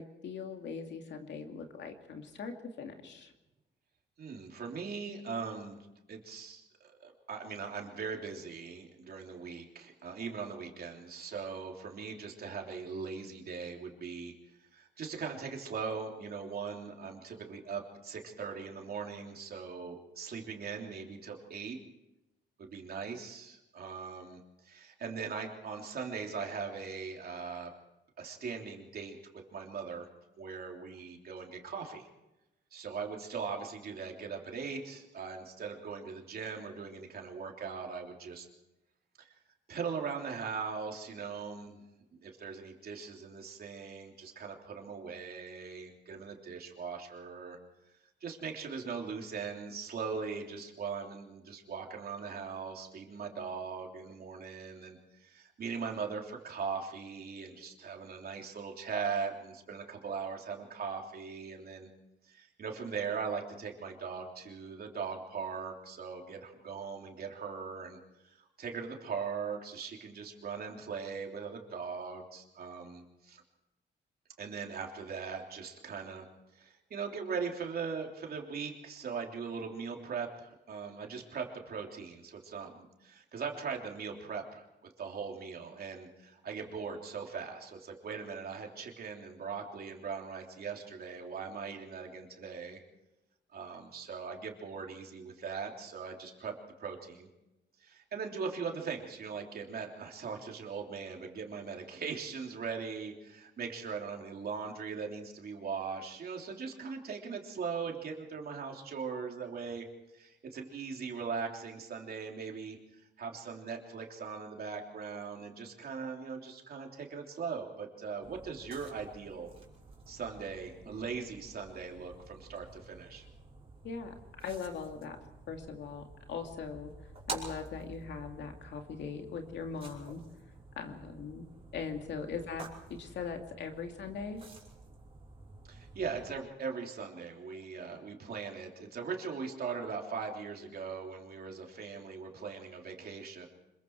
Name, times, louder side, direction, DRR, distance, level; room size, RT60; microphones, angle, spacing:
voice 1, 0.0-3.3 123.8-124.1 124.4-125.2 125.5-126.9 127.3-130.2 130.8-134.4, left 5 dB, 75° left, 4 dB, 2.4 m, -41 dB
voice 2, 4.2-5.8 6.1-14.3 14.7-21.8 22.6-27.7 28.2-30.1 30.4-32.1 32.7-38.5 39.2-39.3 39.7-41.8 42.1-47.6 48.2-61.9 62.2-68.0 68.2-73.4 74.4-76.3 76.5-84.6 85.0-92.8 93.5-96.5 96.8-97.3 97.8-109.9 110.1-119.5 120.1-123.3 135.7-143.5, right 5 dB, 55° right, 1 dB, 3.2 m, -40 dB
sound 1, 118.2-136.3, right 3 dB, 30° right, 5.3 m, -50 dB
26.0 x 22.5 x 4.6 m, 0.97 s
cardioid pair, 110°, 18 cm